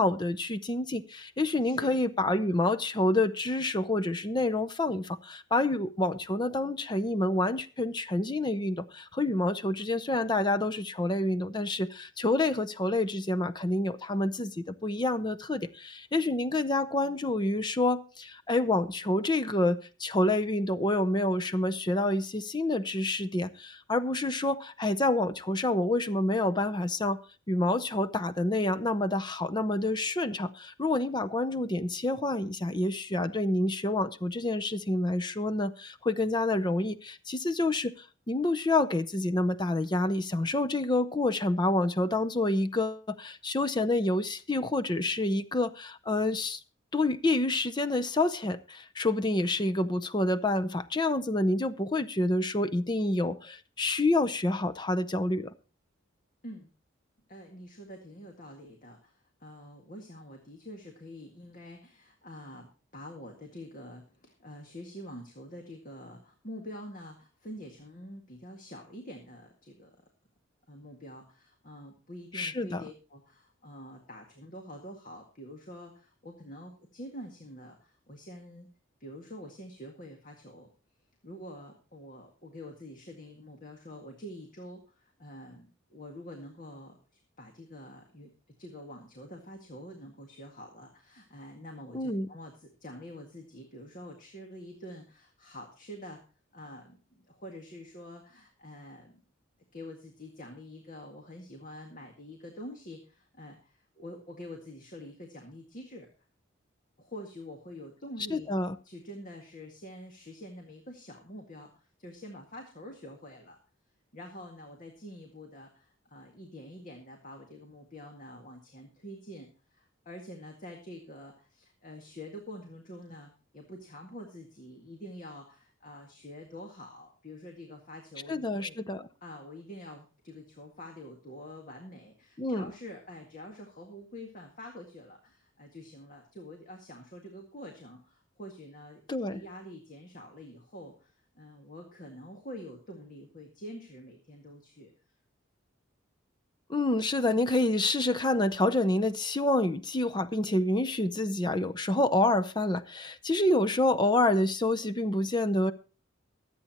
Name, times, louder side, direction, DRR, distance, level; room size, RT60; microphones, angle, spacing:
voice 1, 0.0-27.2 27.5-46.6 46.9-55.5 72.3-72.8 91.9-92.3 108.3-108.8 128.3-129.1 132.4-132.7 139.1-139.4 146.7-155.7, left 2 dB, 20° left, 10 dB, 0.5 m, -28 dB
voice 2, 1.6-2.0 56.4-56.7 57.3-62.7 62.9-70.0 70.7-78.7 79.0-80.7 81.2-87.0 87.4-96.2 96.5-99.2 99.7-106.1 107.0-108.5 108.8-113.6 114.1-128.8 129.2-139.0 139.3-144.9, equal, 40° left, 2 dB, 2.0 m, -46 dB
23.5 x 8.5 x 2.9 m, 0.35 s
head